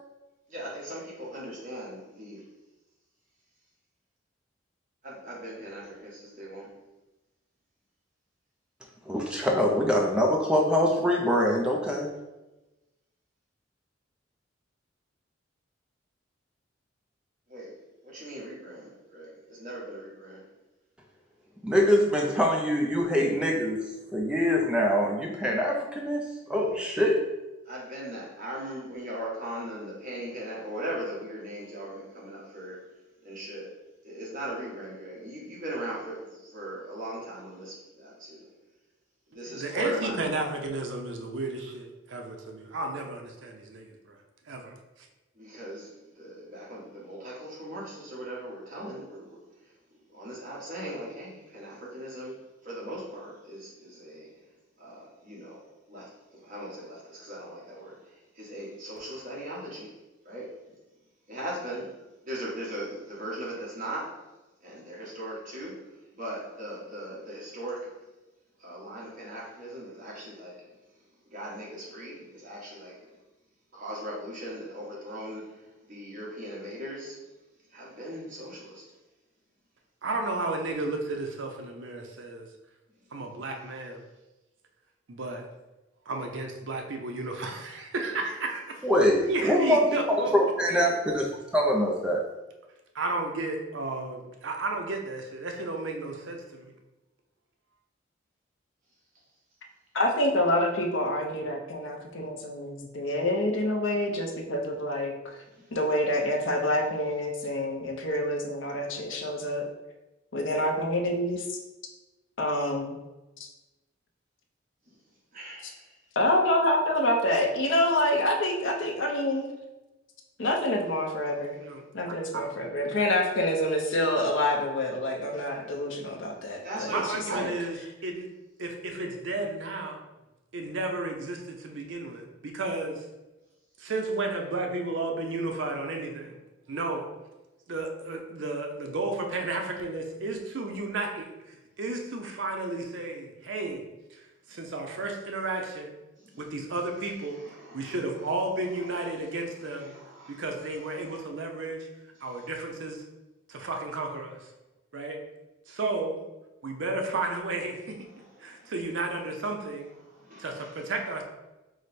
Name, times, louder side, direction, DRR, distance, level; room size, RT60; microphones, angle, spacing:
voice 1, 0.5-2.4 5.0-6.7 17.5-17.7 18.0-20.5 27.6-32.8 33.2-33.7 34.0-38.5 39.3-40.2 45.3-49.7 50.1-54.4 54.8-60.0 60.2-60.5 61.3-64.2 64.6-68.0 68.6-70.7 71.3-73.0 73.7-77.3 77.7-78.9 105.5-105.8 114.9-115.0 115.3-116.0 126.6-127.0 127.3-127.4 146.2-146.4 147.3-148.1 148.6-149.2 149.6-150.4 150.8-151.2 152.2-152.5 158.1-158.7 160.0-160.7, right 1 dB, 45° right, -5 dB, 1.2 m, -39 dB
voice 2, 9.1-12.1 21.6-23.8 24.1-26.2 26.5-27.2 88.8-89.8 90.1-91.3 91.5-92.2, equal, 5° right, -1 dB, 0.4 m, -24 dB
voice 3, 39.5-44.2 44.5-45.1 80.0-82.5 83.1-84.0 85.1-85.5 86.1-88.8 89.2-90.5 90.9-91.0 92.9-96.7 121.6-121.8 122.1-122.4 126.9-127.8 128.0-128.3 128.6-130.0 130.5-133.0 133.8-136.4 136.7-137.1 137.7-143.8 144.1-144.2 144.5-146.0 146.4-147.4 147.7-149.9 150.3-151.9 152.2-153.0 153.5-154.4 154.9-155.2 155.7-156.2 156.6-158.0 158.4-159.9 160.4-161.2, right 2 dB, 75° right, 3 dB, 0.6 m, -33 dB
voice 4, 99.9-105.4 105.7-109.6 110.3-111.6 112.4-113.0 113.4-113.5 116.2-119.4 120.4-121.6 121.9-127.5, left 1 dB, 80° left, 3 dB, 0.7 m, -27 dB
4.8 x 2.1 x 4.1 m, 1.0 s
head